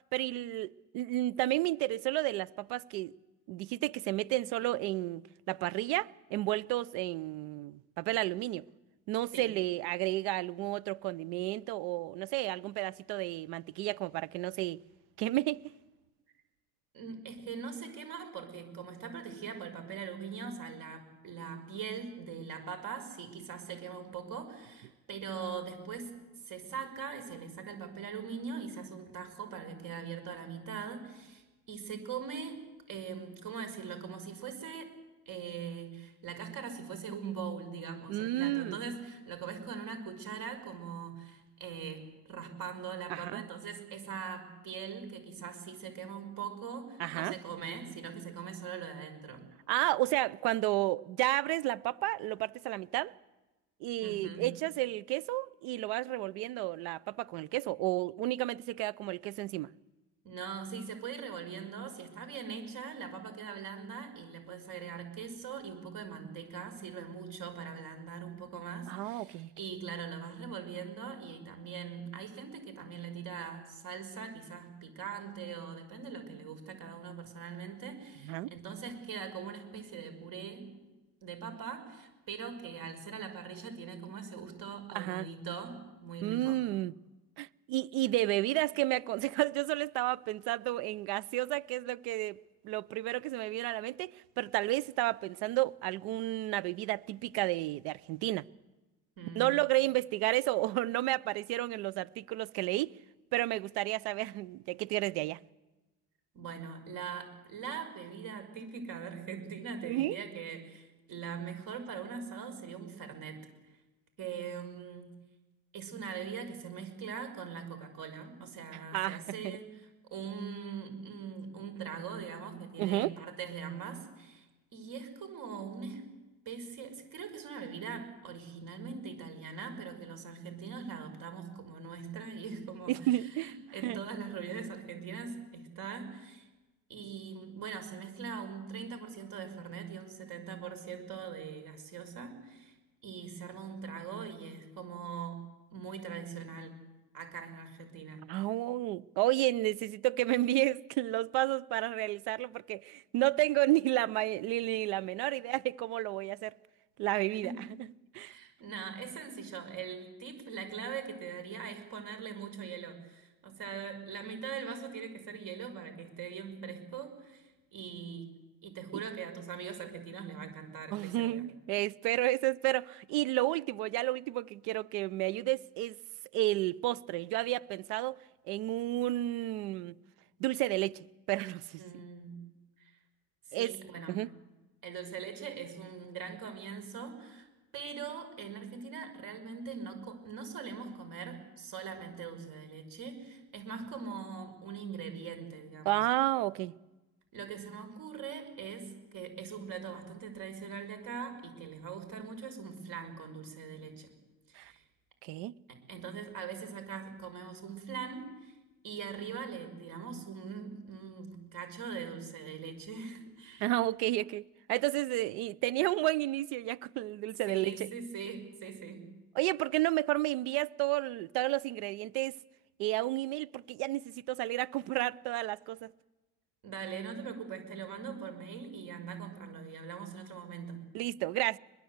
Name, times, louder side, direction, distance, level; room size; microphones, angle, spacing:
voice 1, 0.1-3.1 3.5-8.7 9.1-14.8 15.2-15.7 38.1-38.8 43.1-43.4 47.0-47.3 49.7-53.1 53.8-59.7 68.9-69.5 78.2-78.5 84.9-85.3 86.2-87.0 87.4-92.4 92.6-98.5 99.4-102.9 103.3-105.4 109.8-110.2 118.9-119.6 122.8-123.1 132.9-133.5 133.8-134.0 148.2-156.6 157.0-157.5 158.1-158.3 170.9-175.9 176.3-178.2 178.5-179.9 180.4-181.8 183.5-183.8 184.1-184.3 195.8-196.7 204.6-204.7 205.2-205.5 213.6-217.9 219.3-222.4 222.8-225.9 230.9-231.6, right 17 dB, 75° right, 0.7 m, -31 dB
voice 2, 16.9-26.2 26.4-32.6 32.9-34.9 35.3-49.5 54.0-54.5 60.2-80.7 81.2-86.6 99.2-99.5 106.3-113.4 114.2-115.1 115.7-126.0 126.5-136.5 136.9-142.7 143.0-145.4 145.7-146.7 147.1-148.2 157.3-157.6 158.2-168.3 168.6-171.4 181.8-182.4 182.8-182.9 183.5-184.2 184.8-187.5 187.7-196.0 197.3-204.1 204.5-204.8 205.7-208.5 208.8-213.7 217.5-219.0 226.6-230.8, right 7 dB, 55° right, 5.8 m, -42 dB
24.5 x 21.5 x 8.1 m
cardioid pair, 105°, 39 cm